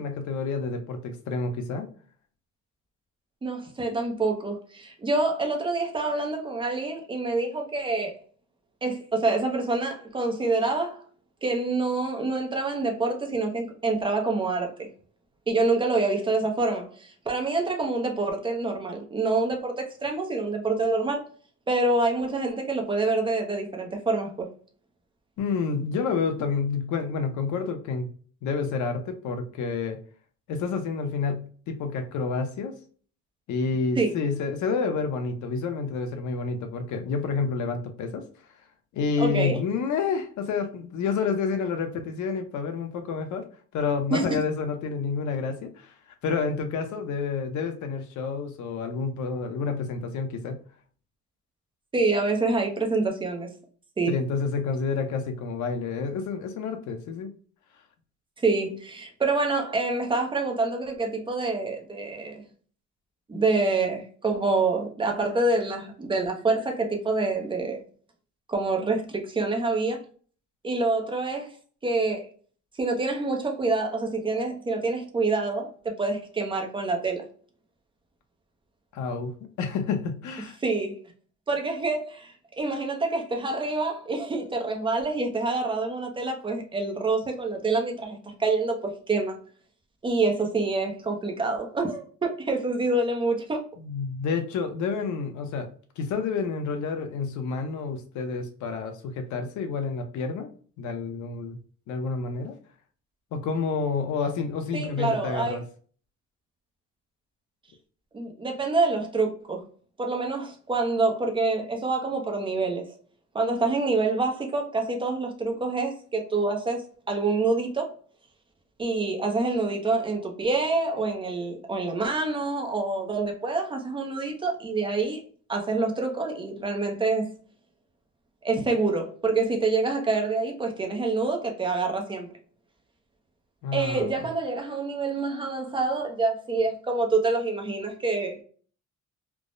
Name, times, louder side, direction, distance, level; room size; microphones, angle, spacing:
voice 1, 0.0-1.9 25.4-28.1 28.4-30.0 30.5-32.7 33.5-38.2 38.9-43.4 43.7-45.9 46.2-50.6 54.1-57.3 78.9-80.6 93.8-95.7 96.0-100.5 100.8-101.6 101.9-102.5 103.3-105.6 133.6-134.1, left 5 dB, 75° left, 0.7 m, -29 dB
voice 2, 3.4-8.1 8.8-11.0 11.4-14.9 15.5-21.2 21.7-24.5 34.0-34.1 39.2-39.6 44.1-44.3 51.9-53.5 54.0-54.2 58.4-62.4 63.3-67.8 68.5-70.0 70.6-71.5 71.8-72.3 72.8-75.7 76.0-77.2 80.6-81.0 81.5-89.4 90.0-93.7 104.7-105.6 108.1-109.7 110.0-112.9 113.3-117.9 118.8-125.2 125.5-127.3 128.4-132.3 133.7-138.4, right 3 dB, 15° right, 0.6 m, -26 dB
3.4 x 2.0 x 2.5 m
cardioid pair, 165°, 30 cm